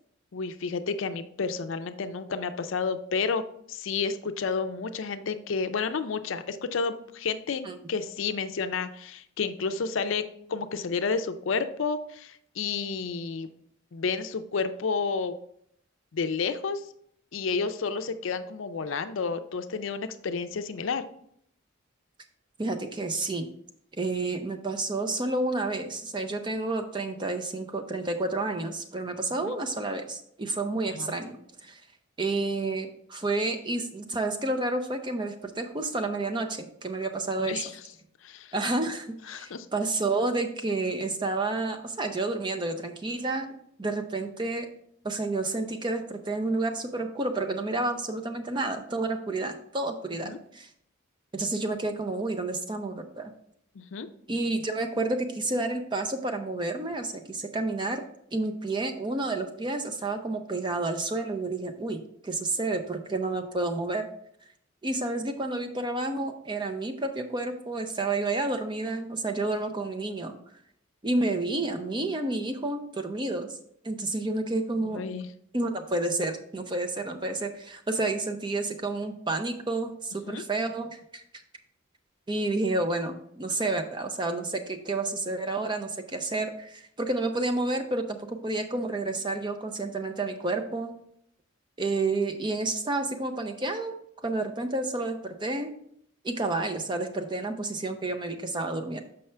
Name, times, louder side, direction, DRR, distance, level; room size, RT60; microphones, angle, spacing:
voice 1, 0.3-3.4 3.7-13.5 13.9-15.4 16.1-16.8 17.3-21.0 29.4-29.5 30.9-31.1 37.4-37.7 38.2-38.5 39.3-39.7 50.2-50.4 53.8-54.1 74.9-75.3 80.3-80.4, left 5 dB, 70° left, 10 dB, 0.5 m, -31 dB
voice 2, 22.6-23.5 24.0-31.8 32.2-37.6 38.5-44.7 45.0-50.7 51.3-53.3 54.3-64.1 64.8-70.3 71.0-73.6 73.8-75.0 75.5-81.2 82.3-90.9 91.8-95.7 96.2-99.0, right 2 dB, 20° right, 5 dB, 0.5 m, -30 dB
6.8 x 5.5 x 3.3 m, 0.69 s
head